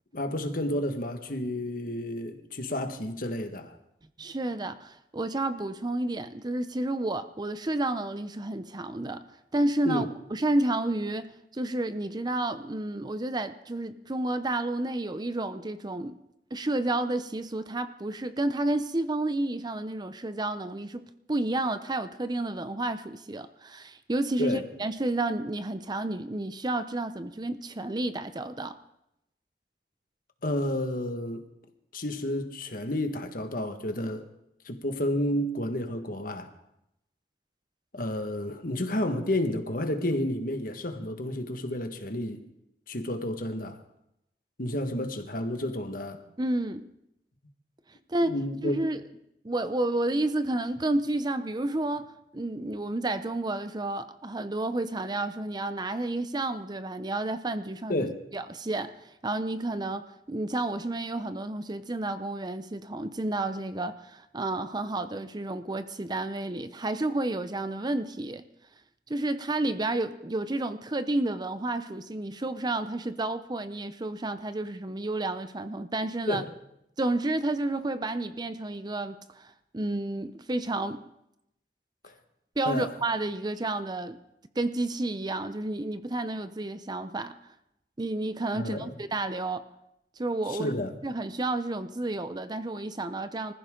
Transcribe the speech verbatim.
而不是更多的什么去去刷题之类的。是的，我这儿补充一点，就是其实我我的社交能力是很强的，但是呢，我不嗯擅长于就是你知道，嗯，我觉得在就是中国大陆内有一种这种社交的习俗，它不是跟它跟西方的意义上的那种社交能力是不一样的，它有特定的文化属性，尤其是这里对，面涉及到你很强，你你需要知道怎么去跟权力打交道。呃，其实权力打交道，我觉得这不分国内和国外。呃，你去看我们电影的国外的电影里面，也是很多东西都是为了权力去做斗争的。你像什么纸牌屋这种的，嗯。但嗯，就我是我我我的意思可能更具象，比如说，嗯，我们在中国的时候，很多会强调说你要拿下一个项目，对吧？你要在饭局上有所对，表现，然后你可能，你像我身边也有很多同学进到公务员系统，进到这个，嗯，很好的这种国企单位里，还是会有这样的问题，就是它里边儿有有这种特定的文化属性，你说不上它是糟粕，你也说不上它就是什么优良的传统，但是呢。对，总之，它就是会把你变成一个，嗯，非常标准呃，化的一个这样的，跟机器一样，就是你你不太能有自己的想法，你你可能只能随大流。就是我我是是的，很需要这种自由的，但是我一想到这样。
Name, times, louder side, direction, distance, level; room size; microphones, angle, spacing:
voice 1, 0.1-3.7 9.8-10.0 24.4-24.6 30.4-31.4 31.9-34.3 34.6-36.5 37.9-42.5 42.9-43.8 44.6-46.2 48.2-48.8 57.9-58.2 76.3-76.5 82.0-82.1 82.6-82.9 88.5-88.9 90.5-91.0, left 1 dB, 55° left, 1.6 m, -31 dB
voice 2, 4.2-9.2 9.5-10.1 10.3-16.1 16.5-28.8 46.4-46.8 48.1-48.3 48.6-49.0 49.4-58.1 58.3-68.4 69.1-76.4 77.0-81.0 82.6-84.2 84.6-87.3 88.0-89.6 90.2-90.7 91.0-93.5, right 2 dB, 25° right, 0.6 m, -31 dB
25.5 x 15.0 x 3.8 m
head